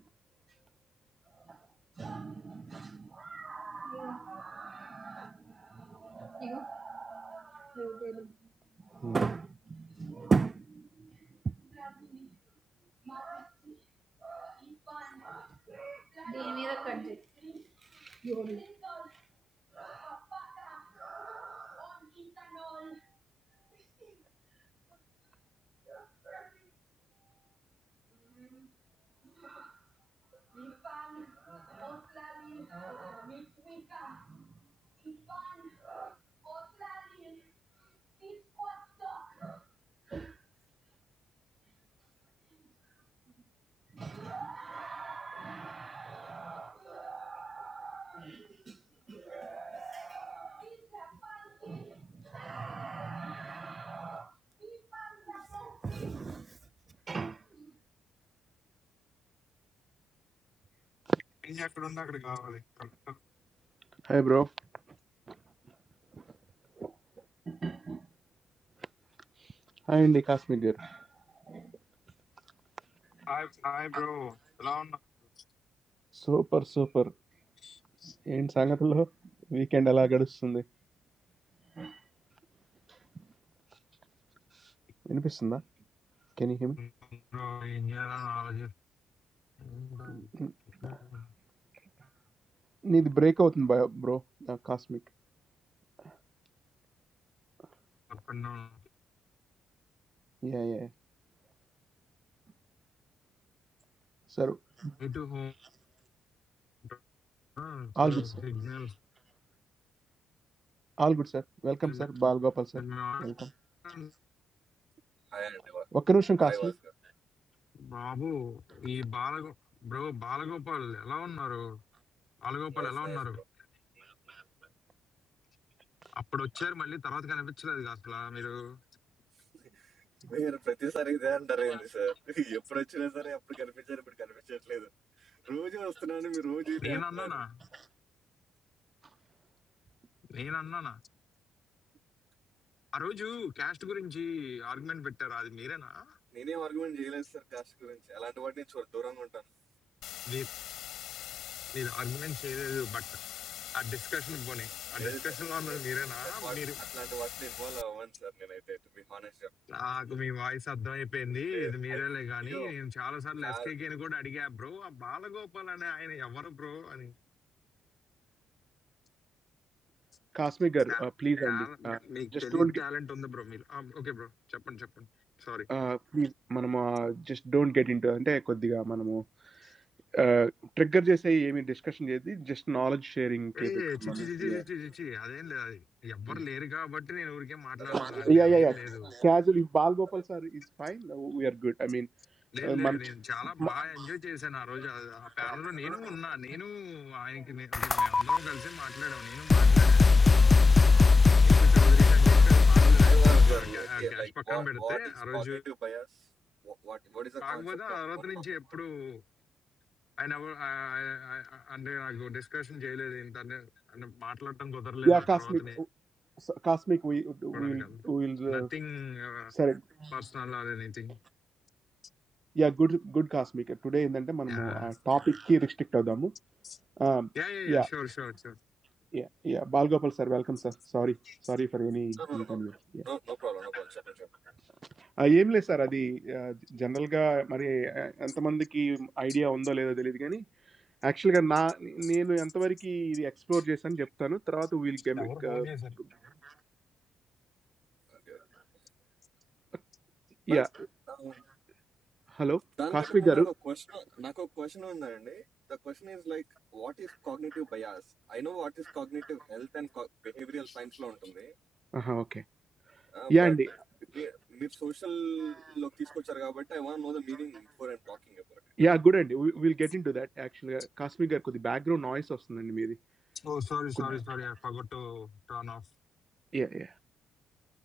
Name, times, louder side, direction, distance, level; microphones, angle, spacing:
voice 1, 2.0-5.3 5.7-8.3 8.9-10.6 11.7-11.9 12.2-12.3 13.1-13.7 14.2-14.6 14.9-17.6 17.9-19.1 19.8-23.0 25.9-26.5 29.4-29.7 30.6-34.2 35.1-36.1 36.4-37.4 38.2-39.6 40.1-40.3 44.0-48.8 49.1-51.9 52.3-54.3 54.6-56.5 57.1-57.4 61.1-61.2 64.0-64.5 66.8-66.9 67.5-68.0 69.9-71.1 71.5-71.7 76.1-77.1 78.3-79.1 79.5-80.6 81.8-82.0 85.1-85.6 86.4-86.8 90.0-90.5 92.8-95.0 96.0-96.1 100.4-100.9 104.4-104.9 108.0-108.3 111.0-112.7 113.2-113.3 115.9-116.7 124.0-124.4 170.3-172.0 172.3-172.7 175.7-179.2 179.6-179.7 180.1-183.7 184.0-184.6 186.3-186.4 187.9-192.1 192.6-193.0 193.6-194.1 195.4-195.6 195.8-196.0 215.0-215.9 216.4-218.7 219.5-220.1 222.6-226.3 227.0-227.3 227.7-227.9 229.1-231.2 231.5-233.0 235.0-240.4 241.0-245.7 246.4-246.5 250.5-250.7 252.3-252.6 252.9-253.5 261.9-262.4 263.3-263.7 264.1-264.2 268.8-273.0 274.0-274.1 276.5-276.9, right 4 dB, 35° right, 0.5 m, -30 dB
voice 2, 61.4-63.2 73.3-75.0 77.6-78.2 86.8-88.7 89.6-90.3 90.8-91.3 98.1-98.8 105.0-105.5 106.9-107.0 107.6-108.9 111.8-112.1 112.8-113.5 113.8-114.1 117.7-119.6 119.8-121.8 122.4-123.4 126.2-128.8 131.7-131.8 136.8-137.6 140.3-141.0 142.9-146.2 150.3-150.5 151.7-153.0 153.7-156.8 159.7-167.1 170.9-171.0 171.4-175.1 175.4-175.7 179.6-179.7 183.5-189.1 192.5-200.0 201.4-203.1 203.5-205.6 207.4-209.2 210.2-215.8 217.5-218.0 218.5-219.5 220.1-221.2 224.5-225.0 226.6-226.8 227.3-228.6 231.2-231.5 242.0-242.1 243.5-243.6 244.6-244.7 245.2-246.0 260.7-260.8 273.4-275.8, left 7 dB, 50° left, 2.7 m, -38 dB
voice 3, 115.3-115.9 116.4-116.7 122.7-123.2 129.7-129.9 130.3-134.9 135.2-137.4 146.3-149.4 155.0-155.4 155.7-155.8 156.4-156.6 156.9-159.5 161.5-162.0 162.5-162.7 163.4-163.7 187.8-188.0 202.4-202.5 203.0-205.0 205.3-206.1 206.6-207.6 207.9-208.4 232.2-232.6 233.1-234.3 248.1-248.4 250.5-250.7 251.1-251.4 252.8-255.4 255.7-256.4 256.7-258.0 258.3-261.5 263.1-263.5 264.1-268.6, right 7 dB, 55° right, 2.1 m, -38 dB
sound 1, 150.0-157.8, left 13 dB, 85° left, 5.4 m, -42 dB
sound 2, 197.7-198.4 199.1-199.2 199.5-203.7, left 4 dB, 30° left, 0.4 m, -19 dB
cardioid pair, 90°, 0 cm